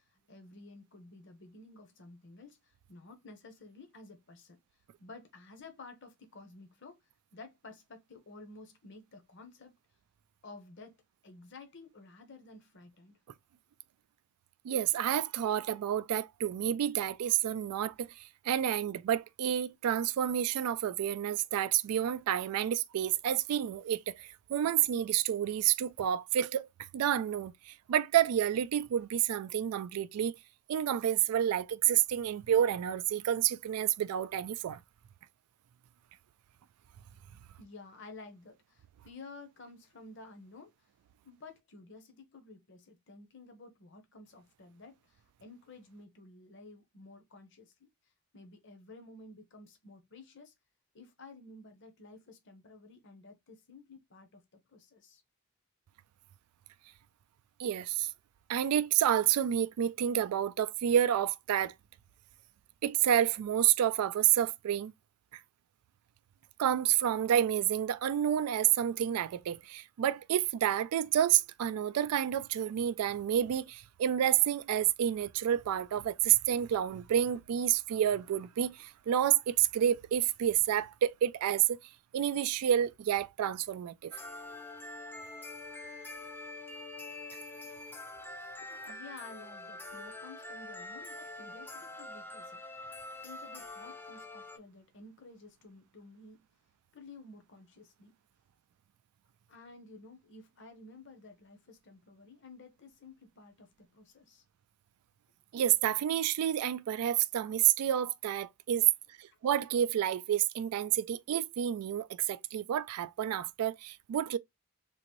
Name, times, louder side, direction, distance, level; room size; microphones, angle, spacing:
voice 1, 0.1-4.6 5.0-7.0 7.3-9.7 10.4-13.2 37.6-40.7 41.2-47.9 48.3-50.5 50.9-55.2 88.9-92.9 93.2-96.5 96.9-98.1 99.5-104.4, left 3 dB, 55° left, 0.9 m, -52 dB
voice 2, 14.6-26.7 26.9-30.3 30.7-34.8 57.6-58.1 58.5-61.7 62.8-64.9 65.3-65.4 66.6-81.8 82.1-84.1 88.8-88.9 105.5-108.9 109.2-114.4, right 10 dB, 90° right, 0.3 m, -29 dB
Mysterious World - Glittering Crystals, 84.1-94.6, left 2 dB, 10° left, 0.5 m, -45 dB
3.8 x 2.5 x 3.0 m
head